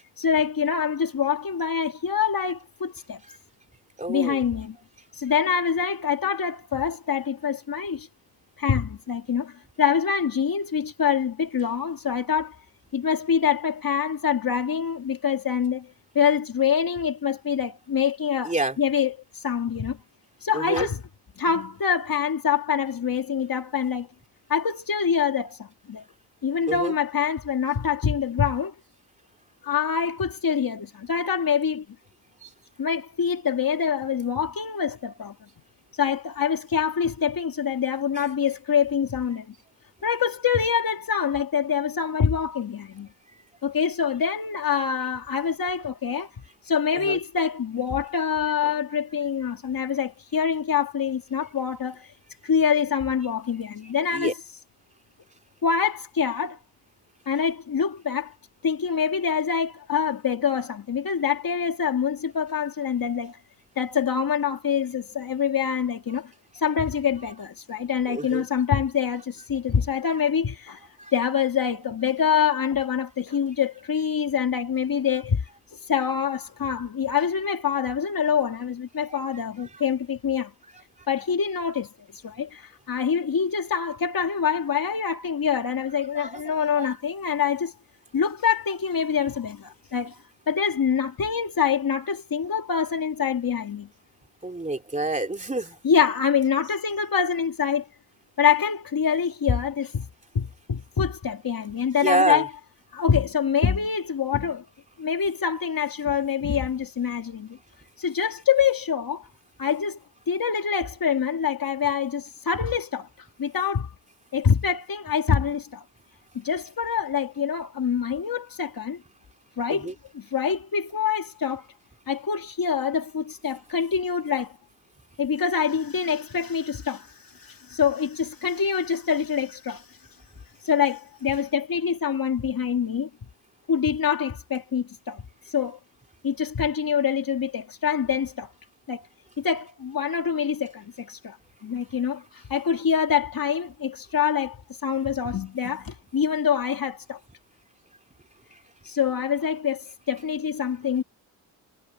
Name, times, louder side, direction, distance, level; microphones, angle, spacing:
voice 1, 0.2-3.2 4.1-4.8 5.1-8.1 8.6-12.6 12.9-20.0 20.4-21.0 21.4-24.1 24.5-26.0 26.4-28.7 29.6-31.8 32.8-35.4 36.0-39.5 40.0-43.1 43.6-46.3 46.7-52.1 52.4-54.4 55.6-56.6 57.3-58.3 58.6-63.4 63.8-70.8 71.1-75.4 75.9-80.5 81.1-81.9 82.2-87.7 88.1-90.2 90.5-93.9 95.8-97.9 98.4-100.1 100.3-102.5 102.9-104.6 105.0-107.6 108.0-109.3 109.6-110.0 110.3-113.1 113.4-113.9 114.3-115.8 116.3-119.0 119.6-121.6 122.1-124.5 125.2-127.1 127.4-129.8 130.6-133.1 133.7-135.8 136.2-138.5 138.9-139.1 139.4-141.4 141.6-147.2 148.9-151.0, left 7 dB, 50° left, 2.0 m, -25 dB
voice 2, 4.0-4.4 18.4-18.8 20.5-20.9 26.7-26.9 32.4-32.5 38.2-38.3 46.9-47.2 54.1-54.3 68.1-68.4 71.0-71.1 86.1-86.9 94.4-95.8 102.0-102.4 119.7-119.9, right 2 dB, 15° right, 2.9 m, -28 dB
wide cardioid pair, 165°, 43 cm